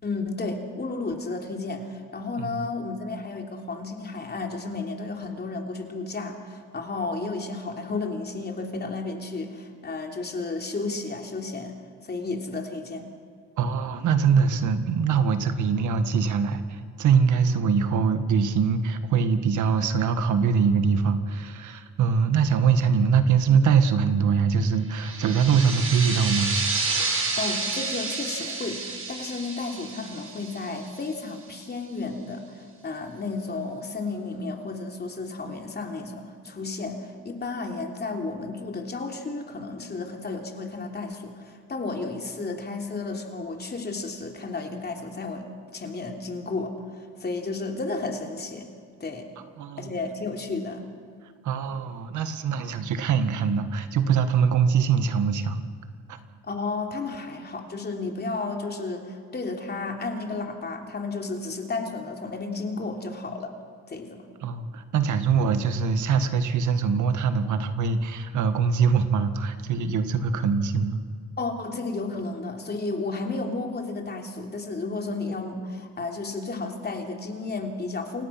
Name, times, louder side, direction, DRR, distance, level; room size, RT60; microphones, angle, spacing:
voice 1, 0.0-11.7 12.0-13.1 27.2-45.5 45.7-48.7 49.0-49.3 49.8-50.9 56.4-63.5 63.9-64.2 71.4-78.2, left 3 dB, 35° left, 3 dB, 3.2 m, -32 dB
voice 2, 13.6-26.5 49.6-49.9 51.4-55.6 56.1-56.2 64.4-71.0, right 6 dB, 75° right, 9 dB, 1.7 m, -23 dB
sound 1, 24.9-31.2, right 3 dB, 45° right, 5.9 m, -30 dB
28.5 x 17.0 x 5.9 m, 2.1 s
cardioid pair, 90°, 30 cm